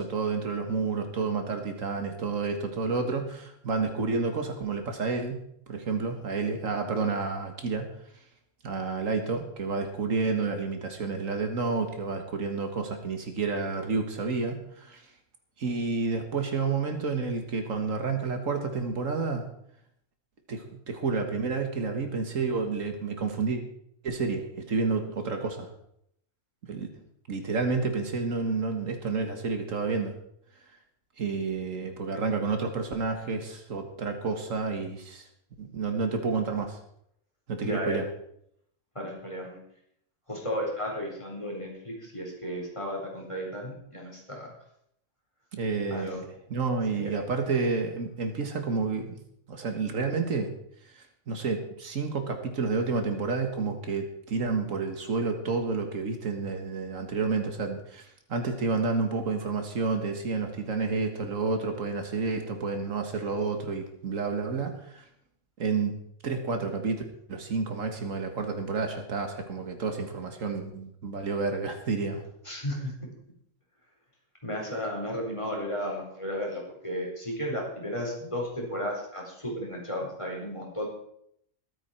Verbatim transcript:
todo dentro de los muros, todo matar titanes, todo esto, todo lo otro, van descubriendo cosas como le pasa a él, por ejemplo, a él, a, perdón, a Kira, a Laito, que va descubriendo las limitaciones de la Death Note, que va descubriendo cosas que ni siquiera Ryuk sabía. Y después llega un momento en el que cuando arranca la cuarta temporada, te, te juro, la primera vez que la vi pensé, digo, le, me confundí de serie, estoy viendo otra cosa. Literalmente pensé, no, no, esto no es la serie que estaba viendo. Eh, porque arranca con otros personajes, otra cosa, y no, no te puedo contar más. No te quiero pelear. Vale, vale, vale. Justo estaba revisando en Netflix y es que estaba Attack on Titan, ya no está. Eh, no, y sí, aparte empieza como que, o sea, realmente, no sé, cinco capítulos de la última temporada es como que tiran por el suelo todo lo que viste en, en, anteriormente. O sea, antes te iban dando un poco de información, te decían los titanes esto, lo otro, pueden hacer esto, pueden no hacer lo otro y bla, bla, bla. En tres, cuatro capítulos, los cinco máximo de la cuarta temporada ya está, o sea, como que toda esa información valió verga, diría. Me has, me has animado a volver a, volver a verla, porque sí que las primeras dos temporadas están súper enganchado, está bien un montón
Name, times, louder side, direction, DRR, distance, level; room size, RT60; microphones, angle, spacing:
voice 1, 0.0-5.4 5.7-7.9 8.6-15.1 15.6-19.5 20.5-23.6 24.0-25.7 26.7-26.9 27.3-30.1 31.2-35.3 35.6-36.8 37.5-38.0 45.5-46.2 46.5-49.2 49.5-50.5 50.9-65.0 65.6-65.9 66.2-67.0 67.3-72.2, right 4 dB, 85° right, 5 dB, 2.0 m, -30 dB
voice 2, 37.6-38.0 38.9-39.6 40.3-44.5 45.9-46.2 46.9-47.1 72.4-72.9 74.4-80.9, equal, 25° left, -1 dB, 4.5 m, -34 dB
21.5 x 8.9 x 4.4 m, 0.71 s
omnidirectional pair, 1.3 m